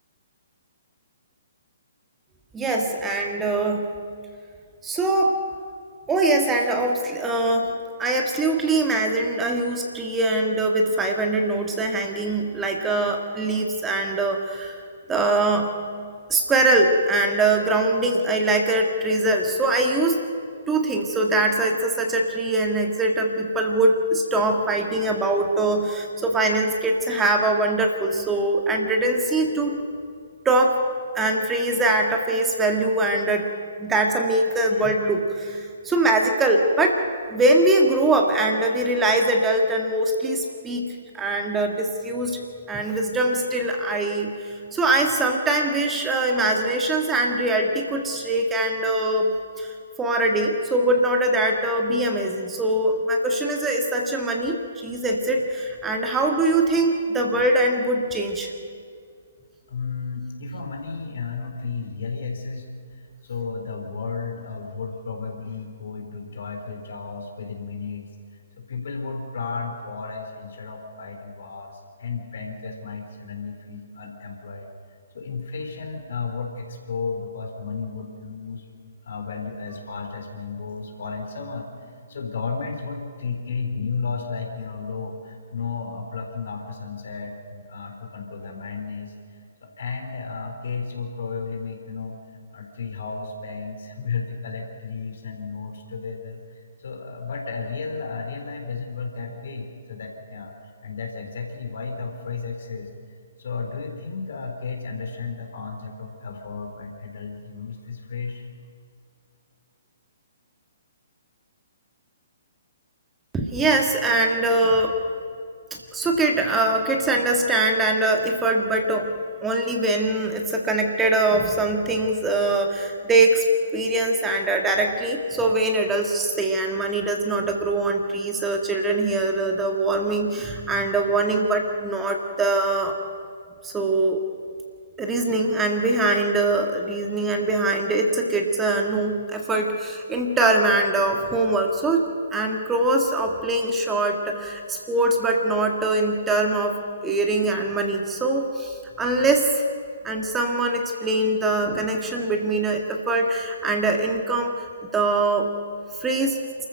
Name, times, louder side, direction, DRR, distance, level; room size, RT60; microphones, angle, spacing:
voice 1, 2.5-3.9 4.8-5.4 6.1-7.7 8.0-14.8 15.1-15.7 16.3-20.2 20.7-29.8 30.5-30.8 31.1-33.5 33.8-37.0 37.3-40.9 41.1-42.4 42.7-58.5 113.3-115.0 115.9-119.1 119.4-123.5 123.7-133.0 133.6-134.2 135.0-149.6 150.0-154.7 154.9-155.5 156.0-156.4, right 2 dB, 10° right, 2 dB, 1.8 m, -22 dB
voice 2, 59.7-62.7 63.0-68.1 68.6-74.7 75.1-78.7 79.0-81.7 82.1-89.1 89.6-92.2 92.5-100.5 100.8-102.9 103.4-108.5, left 5 dB, 55° left, 3 dB, 3.7 m, -33 dB
28.5 x 14.5 x 6.5 m, 2.2 s
figure-of-eight pair, 125°, 0 cm